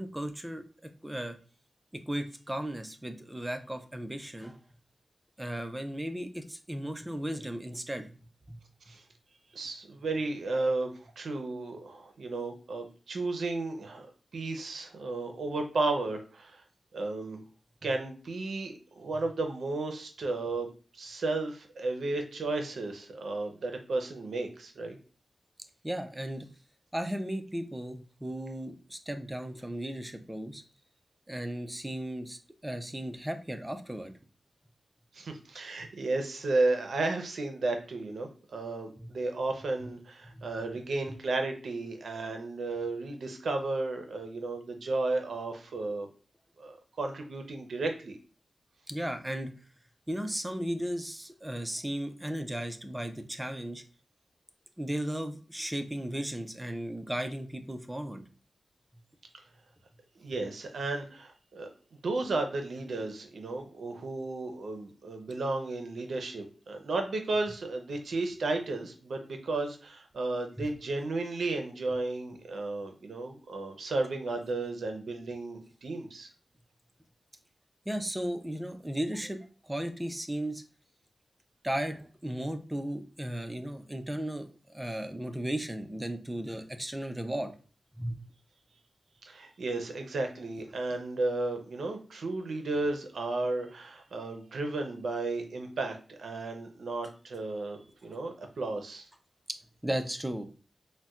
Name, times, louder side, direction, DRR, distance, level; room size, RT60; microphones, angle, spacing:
voice 1, 0.0-1.4 1.9-4.6 5.4-8.1 8.5-8.6 25.8-26.5 26.9-30.6 31.3-34.1 39.0-39.1 40.4-40.5 48.9-49.5 50.1-53.8 54.8-58.2 70.6-70.7 77.9-80.6 81.6-87.5 88.0-88.1 99.5-99.6 99.8-100.5, right 1 dB, 10° right, 7 dB, 0.4 m, -35 dB
voice 2, 9.5-10.9 11.2-14.1 14.3-16.6 16.9-17.4 17.8-25.0 35.1-46.1 46.6-48.2 60.2-76.3 89.2-99.1, right 2 dB, 80° right, 5 dB, 0.5 m, -33 dB
3.9 x 2.1 x 2.3 m, 0.37 s
wide cardioid pair, 100°, 0 cm